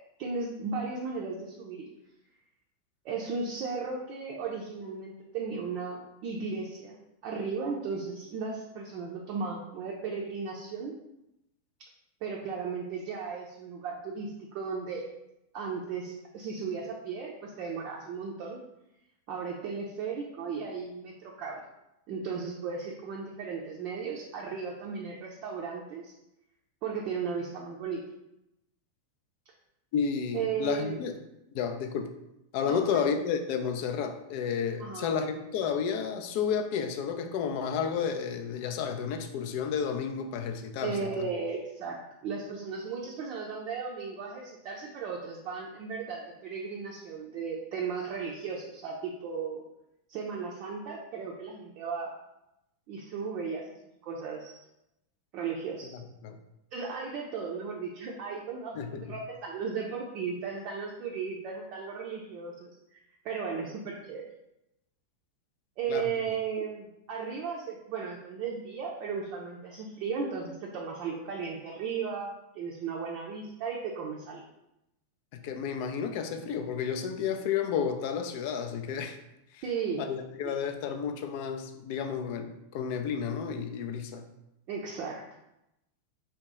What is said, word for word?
tienes varias maneras de subir. Es un cerro que originalmente tenía una iglesia arriba, entonces las personas lo tomaban como de peregrinación, pero claramente ya es un lugar turístico donde antes, si subías a pie, pues te demorabas un montón. Ahora hay teleférico y hay metrocable. Entonces puedes ir como en diferentes medios. Arriba también hay restaurantes porque tiene una vista muy bonita. Y la gente, Eh, ya, disculpa. Hablando no, todavía tranquilo. de, de Montserrat, eh, o sea, Ajá. la gente todavía sube a pie, solo que es como más algo de, de, ya sabes, de una excursión de domingo para ejercitarse y tal. Eh, exacto. Las personas, muchas personas van de domingo a ejercitarse, pero otras van en verdad de peregrinación de temas religiosos, o sea, tipo Semana Santa, creo que la gente va y sube y hace sus cosas religiosas. Claro, claro. Entonces, hay de todo, mejor dicho. Ahí con Montserrat están los deportistas, están los turistas, están los religiosos, pero bueno, es súper chévere. Claro, claro. Eh, arriba, hace, bueno, depende del día, pero usualmente hace frío, entonces te tomas algo caliente arriba, tienes una buena vista y te comes algo. Es que me imagino que hace frío, porque yo sentía frío en Bogotá, la ciudad, así que allá Sí, arriba debe estar mucho más, digamos, con neblina, ¿no? Y, y brisa. exacto.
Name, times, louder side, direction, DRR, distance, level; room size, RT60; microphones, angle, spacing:
voice 1, 0.2-1.8 3.0-7.0 7.2-10.9 12.2-15.1 15.5-18.6 19.3-21.6 22.1-26.1 26.8-28.0 30.3-31.0 32.6-33.1 34.8-35.1 40.8-49.6 50.1-52.1 52.9-53.7 54.1-54.6 55.3-56.0 56.7-63.0 63.2-64.3 65.8-74.4 79.6-80.1 80.4-80.5 84.7-85.3, right 5 dB, 40° right, -2 dB, 0.5 m, -35 dB
voice 2, 29.9-31.2 31.5-32.1 32.5-41.3 56.2-56.4 58.8-59.0 65.9-66.1 75.3-79.2 79.5-79.6 80.0-84.2, left 7 dB, 45° left, 7 dB, 0.4 m, -31 dB
3.5 x 2.3 x 4.0 m, 0.87 s
figure-of-eight pair, 90°, 0 cm